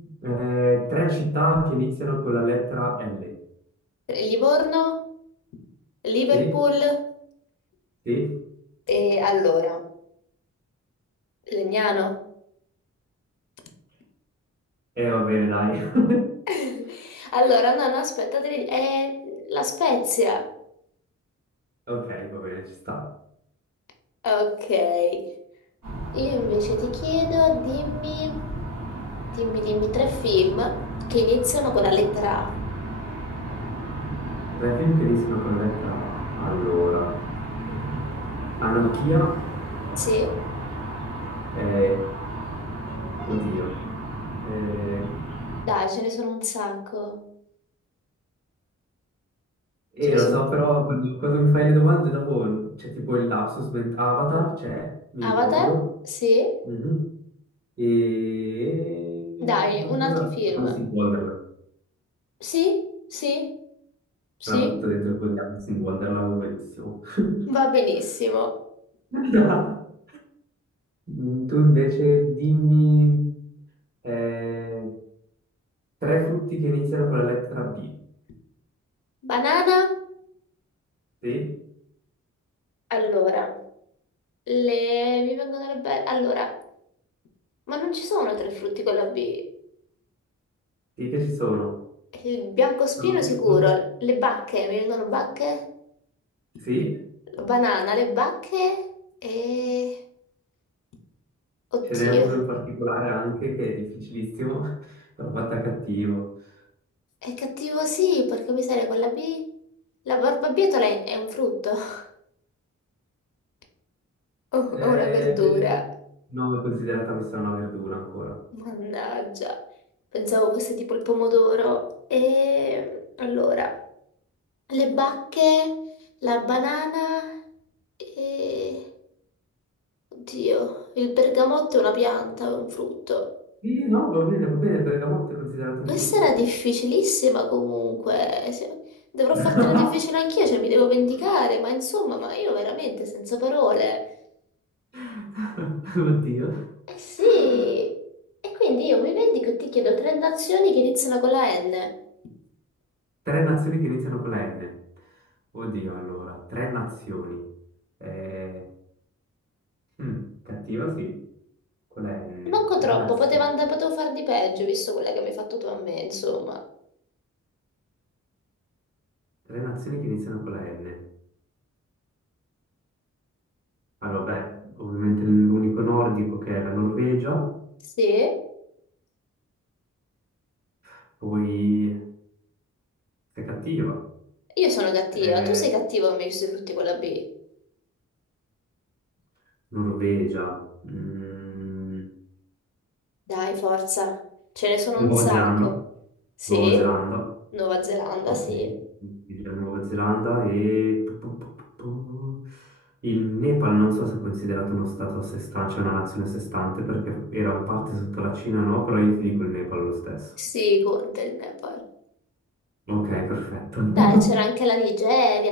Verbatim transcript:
Eh, tre città che iniziano con la lettera L. Livorno, Sì, Liverpool, sì, e allora, Legnano. e va bene, dai. Allora, no, no, aspetta, devi- è la Spezia. Ok, va bene, ci sta. Ok, io invece ti chiedo, dimmi, dimmi, dimmi tre film che iniziano con la lettera A. Tre film che iniziano con la lettera A. Allora, Anarchia, Sì? eh, oddio, eh, Dai, ce ne sono un sacco. Ce e ne lo so, sono... però quando, quando mi fai le domande dopo c'è tipo il lapsus ment- Avatar, c'è, mi Avatar? ricordo. Sì? Mhm. E Dai, un altro qualcosa, Alice in film. Wonderland. Sì? Sì? Me la Sì? butto dentro un po' di Alice in Wonderland, bellissimo. Va benissimo. Mm, Tu invece dimmi eh, tre frutti che iniziano con la lettera B. Banana? Sì? Allora, le... mi vengono le belle... Allora, ma non ci sono tre frutti con la B. Sì che ci sono. Il biancospino sicuro, le bacche, mi vengono bacche? Sì? La banana, le bacche e... Ce n'è Oddio, uno in particolare anche che è difficilissimo, l'ho fatta cattivo. è cattivo sì, perché mi sa con la B... La barbabietola è, è un frutto, o o una verdura. Eh, non è considerata questa una verdura ancora. Mannaggia, pensavo fosse tipo il pomodoro. E allora, le bacche, la banana e... Oddio, il bergamotto è una pianta, è un frutto. Sì, no, va bene, va bene, il bergamotto è considerato un Questa era frutto. difficilissima comunque. Se- Dovrò fartela difficile anch'io, cioè mi devo vendicare, ma insomma, ma io veramente senza parole. Oddio. Eh sì, e quindi io mi vendico e ti chiedo tre nazioni che iniziano con la N. Tre nazioni che iniziano con la N. Oddio, allora, tre nazioni. Eh, mm, cattiva, sì, con la N. Manco Tre troppo, poteva nazioni. and- potevo far di peggio, visto quella che mi hai fatto tu a me, insomma. Tre nazioni che iniziano con la N. Allora, beh, ovviamente l'unico nordico che è la Norvegia, Sì? poi è cattiva. Io sono cattiva, tu sei Eh, cattivo a me, visto i frutti con la B. Norvegia. mm, Dai, forza, ce ne sono un Nuova Zelanda. sacco. Nuova Sì? Zelanda. Nuova Zelanda, Ok, sì. quindi la Nuova Zelanda e pu- pu- pu- pu- pu- il Nepal non so se è considerato uno stato a sé stante, cioè una nazione a sé stante, perché era in parte sotto la Cina, no? Però io ti dico il Nepal lo stesso. Sì, conta il Nepal. Ok, perfetto. Dai, c'era anche la Nigeria.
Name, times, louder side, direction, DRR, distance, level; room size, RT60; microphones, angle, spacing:
voice 1, 0.2-3.4 6.3-6.5 8.0-8.3 15.0-16.3 21.9-23.1 34.6-37.2 38.6-39.4 41.5-42.0 43.3-43.7 44.4-45.1 50.0-55.8 56.6-57.0 57.8-59.6 59.8-60.2 60.6-61.4 64.5-67.5 69.1-69.8 71.1-73.3 74.0-74.9 76.0-77.9 81.2-81.5 91.0-91.7 93.0-93.7 96.6-97.0 101.9-106.3 114.7-115.8 116.3-118.4 133.6-136.1 139.3-139.9 144.9-146.6 147.2-147.6 153.3-154.7 155.5-157.4 158.0-158.6 160.0-161.2 162.0-162.5 162.8-163.1 169.5-171.0 174.0-177.5 180.8-182.0 183.4-184.0 185.2-185.6 189.7-192.1 195.0-195.7 196.5-197.2 198.3-198.4 199.0-201.5 201.8-202.7 203.0-210.4 212.9-214.3, equal, 30° right, -2 dB, 1.2 m, -24 dB
voice 2, 4.1-5.0 6.0-7.0 8.9-9.8 11.5-12.2 16.5-20.5 24.2-25.3 26.1-28.4 29.3-30.8 31.1-32.5 40.0-40.4 45.7-47.2 50.1-50.4 55.2-55.7 56.2-56.6 59.4-60.8 62.4-62.8 63.1-63.5 64.4-64.7 67.5-68.6 79.2-79.9 82.9-83.6 84.5-86.6 87.7-89.4 92.1-95.6 97.4-98.8 99.2-100.0 101.7-102.4 107.2-109.5 110.1-112.1 114.5-115.8 118.5-119.6 120.1-123.8 124.7-125.8 126.2-127.3 128.0-128.8 130.1-133.3 135.9-138.7 139.1-144.0 146.9-147.9 148.4-151.9 162.5-166.6 178.0-178.4 184.6-187.2 193.3-194.2 194.6-195.7 196.4-196.9 197.5-198.8 210.4-211.8 214.0-215.5, left 4 dB, 85° left, 5 dB, 0.5 m, -23 dB
sound 1, 25.8-45.7, right 1 dB, 80° right, 0.9 m, -33 dB
3.6 x 2.3 x 2.3 m, 0.69 s
cardioid pair, 55°, 30 cm